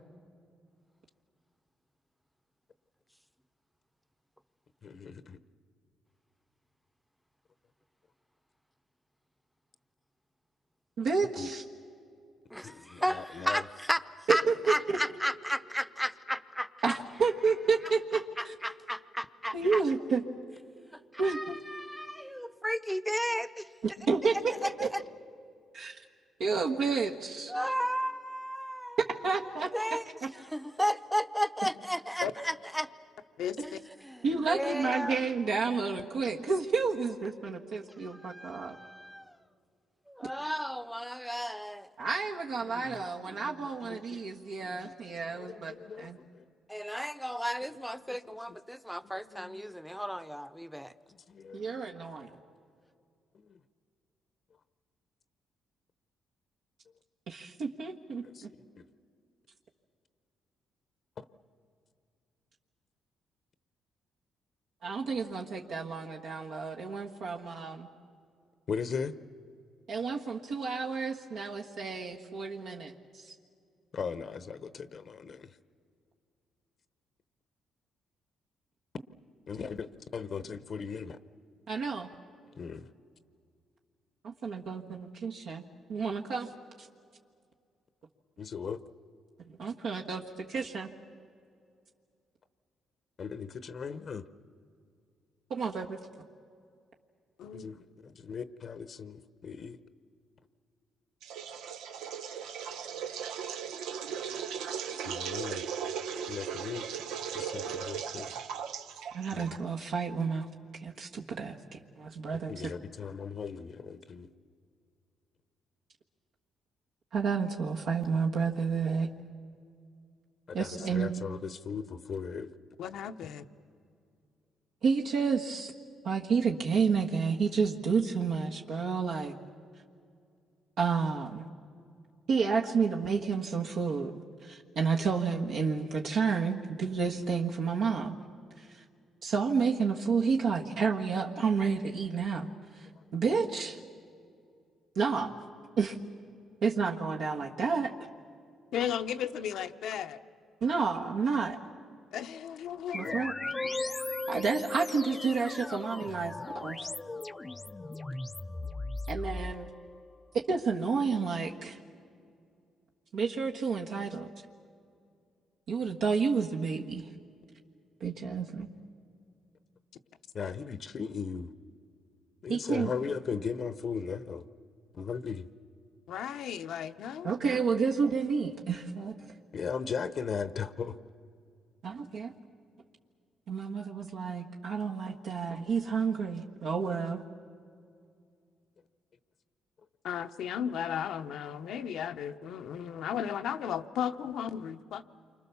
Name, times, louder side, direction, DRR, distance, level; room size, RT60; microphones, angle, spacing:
voice 1, 4.8-5.4 11.4-11.5 12.6-13.6 42.6-44.2 44.6-44.9 45.3-46.4 48.1-48.4 49.1-50.0 51.3-51.6 53.3-53.5 58.2-58.6 68.7-69.1 73.9-75.5 79.5-81.2 82.5-82.9 88.4-88.8 93.2-94.2 97.5-99.8 105.0-105.7 106.3-106.9 107.3-108.3 109.3-109.5 112.5-114.3 120.5-122.5 170.3-171.5 172.4-174.5 174.9-175.5 179.5-181.0, left 6 dB, 50° left, 13 dB, 0.9 m, -38 dB
voice 2, 11.0-11.6 14.3-14.7 16.8-18.5 19.5-20.2 21.2-21.6 24.1-24.5 24.8-24.9 25.7-26.0 26.4-27.5 29.2-29.7 30.2-30.3 34.2-38.8 42.0-46.2 51.5-52.3 57.3-58.5 64.8-67.9 69.9-73.3 81.7-82.1 84.2-85.6 85.9-86.5 86.8-86.9 89.6-90.9 95.5-96.0 109.1-110.4 110.7-112.7 117.1-119.1 120.5-121.1 124.8-125.7 126.0-129.4 130.8-131.4 132.3-134.1 134.4-138.1 138.6-138.8 139.2-142.5 142.7-143.8 144.9-145.3 145.8-146.0 146.6-147.9 150.6-151.6 152.9-153.3 154.3-156.8 159.1-159.7 160.5-161.8 163.1-164.3 165.7-167.1 168.0-168.7 172.5-172.9 177.2-179.3 181.8-182.3 183.5-187.2, right 5 dB, 75° right, -1 dB, 1.5 m, -30 dB
voice 3, 12.5-17.0 18.4-19.8 20.9-23.7 24.6-25.0 27.5-29.0 29.5-32.9 33.6-35.2 38.0-39.4 40.1-41.9 46.7-50.9, equal, ahead, 13 dB, 0.8 m, -34 dB
voice 4, 33.4-33.8 97.4-97.7 122.8-123.4 148.7-150.2 152.1-153.1 170.4-170.5 176.1-177.3 190.0-195.0, left 9 dB, 75° left, 8 dB, 0.9 m, -35 dB
sound 1, 101.2-109.8, right 7 dB, 90° right, 0.9 m, -37 dB
sound 2, 152.9-160.1, left 2 dB, 20° left, 0.6 m, -37 dB
28.0 x 25.0 x 7.1 m, 2.3 s
cardioid pair, 90°, 0 cm